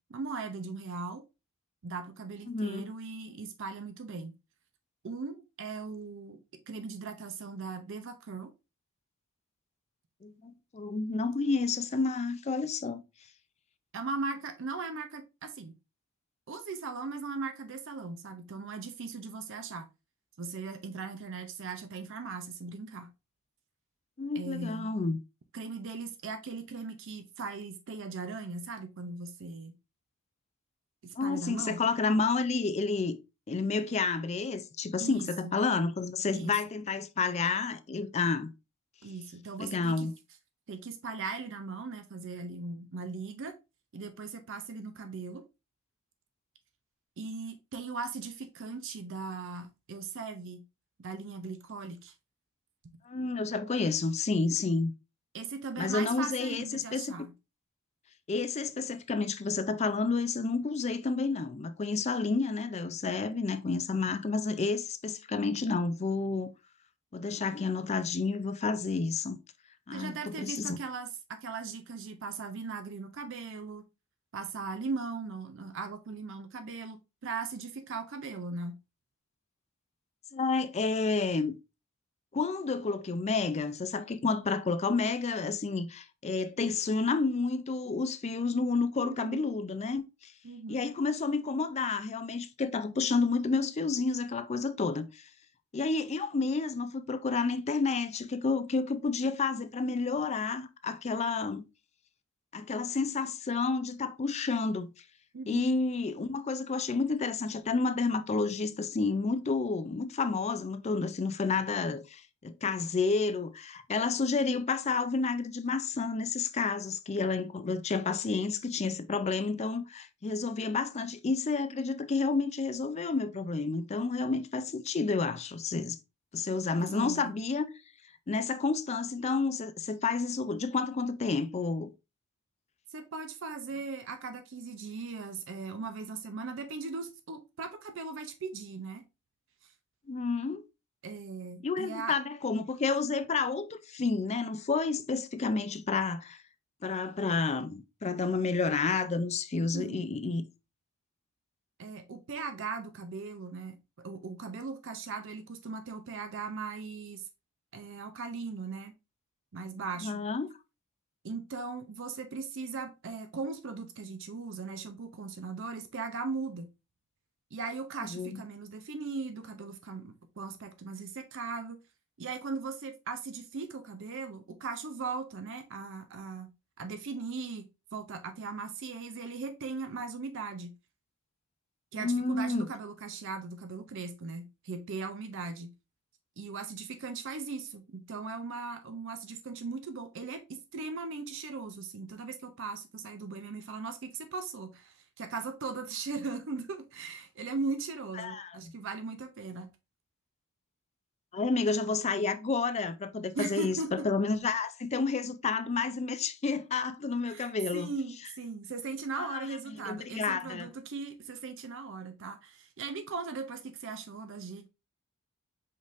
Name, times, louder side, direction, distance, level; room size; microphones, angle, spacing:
voice 1, 0.1-1.2 1.8-4.4 5.0-6.4 6.7-8.5 13.9-15.8 16.5-19.9 20.4-23.1 24.3-24.9 25.5-29.8 31.0-31.8 35.0-35.5 36.3-36.6 39.0-40.1 40.7-43.6 43.9-45.4 47.2-50.6 51.0-52.1 55.3-57.3 69.9-73.8 74.3-78.8 89.0-89.4 90.4-90.8 105.3-105.7 126.8-127.3 132.9-139.0 139.6-139.7 141.0-142.2 149.7-150.0 151.8-157.3 157.7-158.9 159.5-160.2 161.2-166.7 167.5-171.8 172.2-176.5 176.8-180.8 181.9-185.7 186.4-199.7 203.3-204.1 207.3-214.7, right 4 dB, 60° right, 0.5 m, -39 dB
voice 2, 2.5-2.9 10.2-13.0 24.2-25.2 31.2-33.2 33.5-38.5 39.6-40.2 53.1-54.9 55.8-57.1 58.3-66.5 67.1-69.4 69.9-70.8 80.3-81.6 82.3-90.3 90.7-95.2 95.7-101.6 102.5-104.9 105.5-126.0 126.3-127.7 128.3-131.9 140.1-140.6 141.6-146.4 146.8-150.4 160.0-160.5 168.1-168.4 181.9-182.7 198.1-198.7 201.3-207.9 209.1-210.7, left 4 dB, 30° left, 0.4 m, -30 dB
5.2 x 3.9 x 2.5 m
head